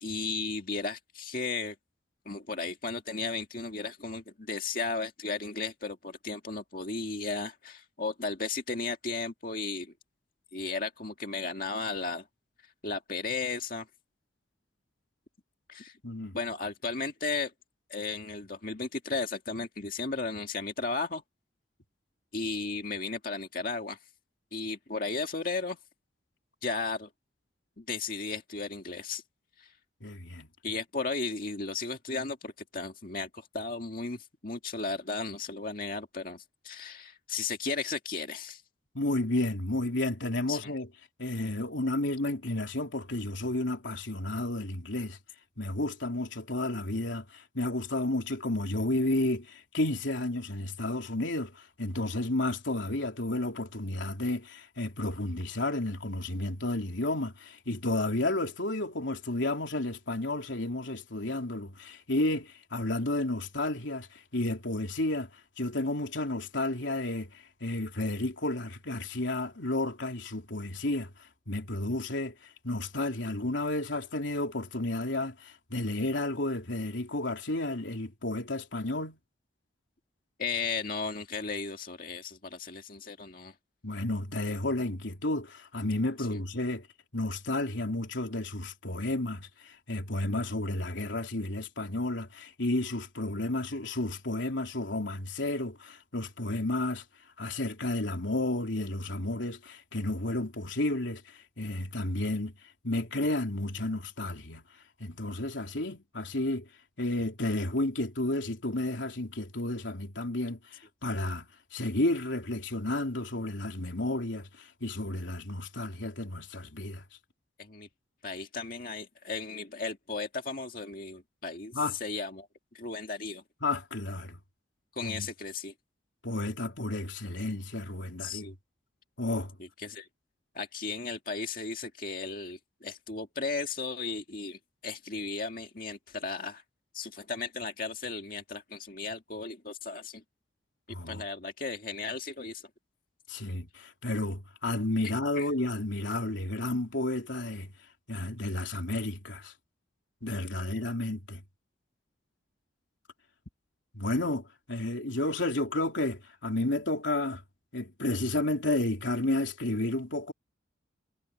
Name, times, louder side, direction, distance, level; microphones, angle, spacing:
voice 1, 0.0-1.8 2.3-9.9 10.5-12.2 12.8-13.9 15.7-16.0 16.3-17.5 17.9-21.2 22.3-24.0 24.5-25.8 26.6-27.1 27.8-29.2 29.6-29.7 30.6-38.6 40.5-40.7 80.4-83.5 86.2-86.4 117.6-117.9 118.2-122.5 122.7-123.4 124.9-125.7 128.2-128.5 129.8-130.1 130.5-136.6 136.9-140.2 141.1-142.6 145.4-145.5 150.5-150.6, left 4 dB, 50° left, 1.9 m, -35 dB
voice 2, 16.0-16.4 30.0-30.5 38.9-40.9 41.2-45.2 45.6-64.1 64.3-65.3 65.6-71.1 71.5-72.3 72.6-79.2 83.8-86.9 87.1-97.0 97.4-101.2 101.6-102.5 102.8-104.6 105.0-106.7 107.0-117.0 121.7-122.0 123.6-124.4 125.0-125.3 126.2-128.5 129.2-129.5 140.9-141.2 143.3-147.7 148.1-149.5 150.2-151.4 153.9-157.4 157.7-160.3, left 2 dB, 80° left, 3.3 m, -32 dB
head